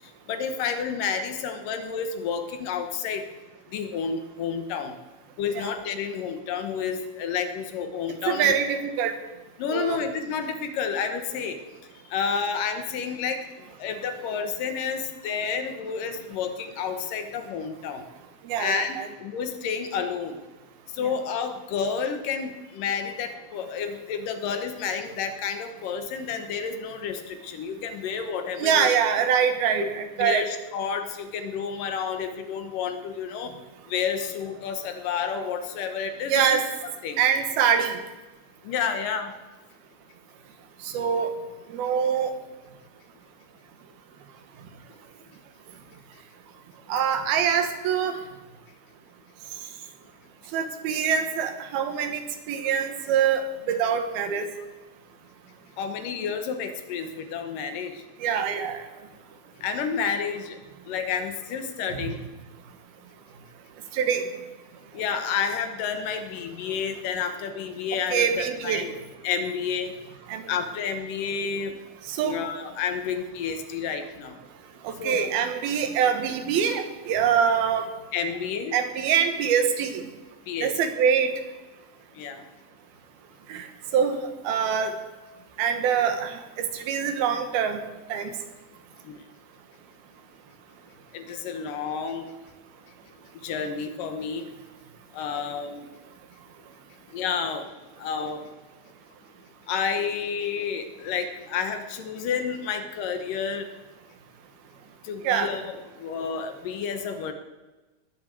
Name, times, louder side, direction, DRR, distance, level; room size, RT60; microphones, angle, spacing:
voice 1, 0.3-3.2 3.7-4.9 5.4-8.5 9.6-11.6 12.1-13.4 13.8-18.0 18.6-20.4 20.9-28.9 29.8-29.9 30.2-33.5 33.9-36.6 37.0-37.2 38.6-39.3 55.8-58.0 59.6-60.6 60.9-62.2 64.9-68.9 69.2-69.9 70.5-71.8 72.2-74.4 75.0-75.3 78.1-78.8 80.5-80.8 82.1-82.5 89.0-89.2 91.1-92.3 93.4-94.5 95.1-95.9 97.1-97.7 98.0-98.5 99.7-103.7 105.0-105.6 106.0-107.3, left 6 dB, 70° left, 7 dB, 2.7 m, -30 dB
voice 2, 8.3-9.2 9.7-10.0 18.4-19.1 21.0-21.1 28.6-30.5 36.3-36.7 37.2-38.0 40.9-41.3 41.7-42.3 46.9-48.2 50.5-54.5 58.2-58.8 61.9-62.1 63.9-64.3 68.1-68.8 70.3-70.5 72.1-72.4 74.8-77.9 78.7-80.0 80.6-81.3 83.5-83.7 83.9-84.2 84.4-85.0 85.6-87.8 88.1-88.3 105.2-105.5, right 7 dB, 90° right, 7 dB, 3.3 m, -24 dB
19.5 x 7.6 x 7.6 m, 1.1 s
omnidirectional pair, 4.2 m